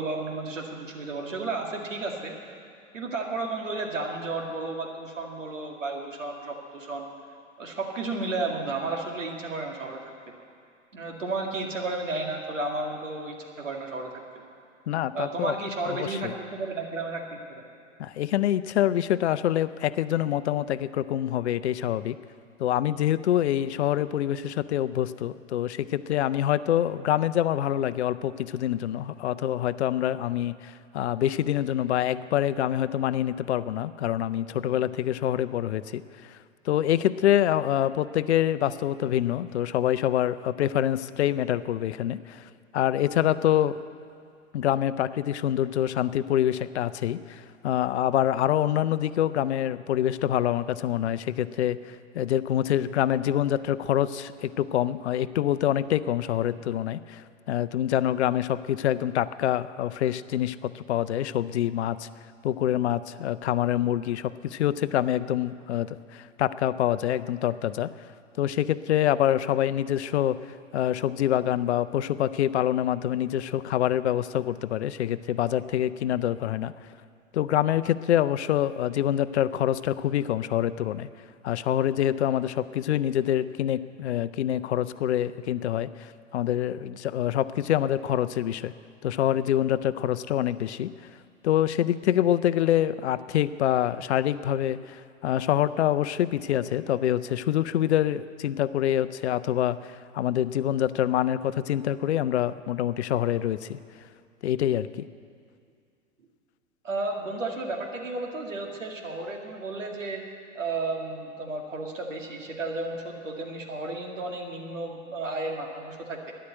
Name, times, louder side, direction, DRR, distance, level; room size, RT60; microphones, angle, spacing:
voice 1, 0.0-2.3 2.9-7.1 7.6-10.1 10.9-14.1 15.1-17.6 106.8-110.2 110.5-116.3, right 2 dB, 75° right, 1 dB, 2.2 m, -33 dB
voice 2, 14.9-15.6 15.9-16.3 18.0-22.2 22.6-36.4 36.7-42.4 42.7-43.8 44.5-62.1 62.4-67.9 68.4-70.4 70.7-76.7 77.3-81.1 81.4-88.7 89.0-90.9 91.4-103.8 104.4-104.9, left 11 dB, 60° left, 15 dB, 0.6 m, -26 dB
12.5 x 10.5 x 8.0 m, 2.2 s
figure-of-eight pair, 105°, 38 cm